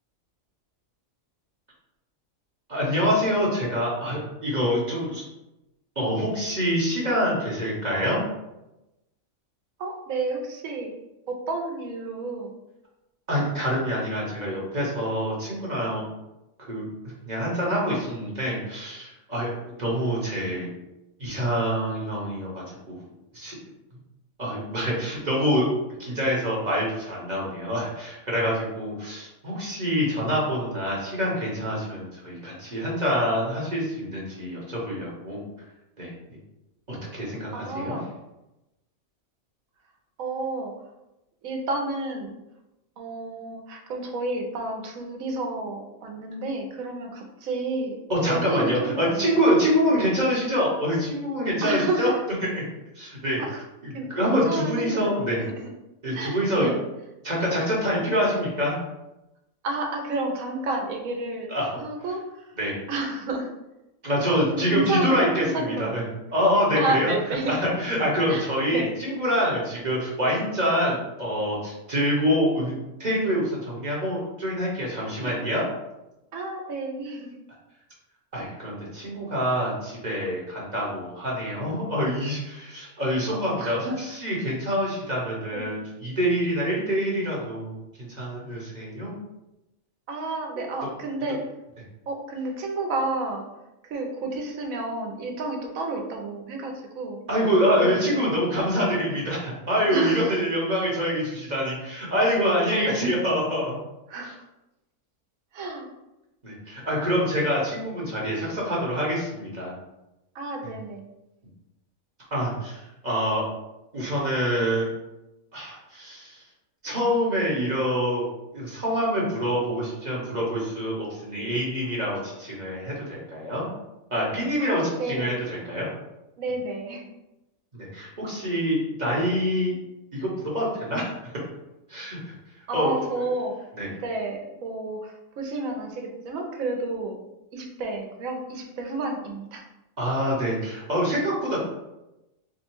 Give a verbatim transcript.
안녕하세요. 제가, 아, 이거 좀, 어, 혹시 시간 되실까요? 어, 네, 혹시 어떤 일로? 아, 다름이 아니라 제가 옆에서 친구랑 그, 그냥 한잔하고 있었는데, 아, 너무 제 이상형이어가지고, 시, 아, 말, 너무 긴장해서 말도 잘 안 나오네요. 그래가지고, 혹시 전화번호나 시간 괜찮으시면 저희 같이 한잔 하실 수 있는지 여쭤보려고, 네. 어떻게 생각하세요? 아, 어, 일단은, 어, 그럼 저희 일단 둘이서 왔는데, 그러면 같이 어, 얘기를 잠깐만요. 아, 좀, 친구, 친구분 괜찮으시죠? 어, 친구분 괜찮으시죠? 네. 괜- 그 한번 두 분이서, 괜찮은데요? 네. 네, 두 분이서 네. 잠깐 작전 타임 필요하십니까? 아, 아, 그럼 잠깐 얘기를 아, 좀 하고, 네. 아, 저 지금 뒤돌아 괜찮으셨던 있겠습니다. 네. 걸로. 아, 아, 네, 아, 그래요? 네네. 아, 아, 그럼 저희 네. 친구랑 지금 와인잔, 어, 들고 음, 테이블 우선 정리하고 조인할게요. 잠시만요. 아, 네. 아, 그런데 친구가 집에 간다고 하네요. 아, 이, 아, 어, 송구합니다. 혹시 네. 괜찮으시다면은 이 대일이나 일 대일이라도 괜찮으세요? 아, 네. 아, 너, 너, 근데 네. 어, 근데 친구가 그 곧 있으면 일정이 또 따로 있다고 해가지고, 아이고, 아, 예, 그, 친구분 너무 감사드립니다. 아이고, 이런 영광을 저에게 주시다니. 아이고, 안녕히 가세요. 네. 아, 그럼 제가 친구분 자리에 착석하도록 하겠습니다. 아, 네. 네네. 아, 어, 우선은, 처음에 이런 성함을 물어보고 싶지만 물어볼 수 없으니 A님이라고 지칭을 해도 될까요? 아, B님이라고 아, 지칭을 네. 해도 될까요? 음, 네네. 네. 혹시 나이 이거 물어봐도 되나? 어, 아, 저 네. 이제 뭐 보시면 아시겠지만 그래도 이십 대고요. 이십 대 후반입니다. 아, 네. 아, 생각보다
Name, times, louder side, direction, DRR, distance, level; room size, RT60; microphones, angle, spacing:
voice 1, 2.7-5.2 6.0-8.2 13.3-16.0 16.7-16.8 17.3-20.7 21.2-23.0 23.3-23.5 24.4-25.7 26.0-35.4 36.0-36.1 36.9-38.0 48.1-52.1 52.5-52.6 52.9-53.4 53.8-55.4 56.0-56.7 57.2-58.8 61.5-61.7 62.6-62.8 64.0-66.0 66.3-75.7 78.3-89.1 90.6-90.9 97.3-103.8 106.4-109.7 112.3-113.4 113.9-114.9 115.5-116.4 116.8-118.2 118.5-123.7 124.1-125.9 127.7-129.8 130.1-131.1 131.9-132.3 132.7-133.3 133.7-133.9 140.0-141.6, equal, 35° right, -5 dB, 1.1 m, -26 dB
voice 2, 9.8-10.9 11.3-12.5 37.5-38.1 40.2-40.7 41.4-42.3 43.0-48.0 48.2-49.3 49.9-50.0 51.6-52.2 53.4-53.6 53.9-55.7 56.1-56.8 59.6-61.5 61.8-62.5 62.9-63.5 64.3-66.2 66.7-67.6 68.3-68.9 75.2-75.4 76.3-77.3 83.3-83.9 85.5-85.7 90.1-91.4 92.1-93.5 93.8-97.2 97.7-98.3 98.8-98.9 99.9-100.4 104.1-104.4 105.5-105.9 110.3-111.0 124.6-125.3 126.4-127.1 132.7-133.7 134.0-137.2 137.5-139.6, right 2 dB, 80° right, 2 dB, 1.1 m, -31 dB
3.7 x 2.2 x 4.4 m, 0.95 s
omnidirectional pair, 1.4 m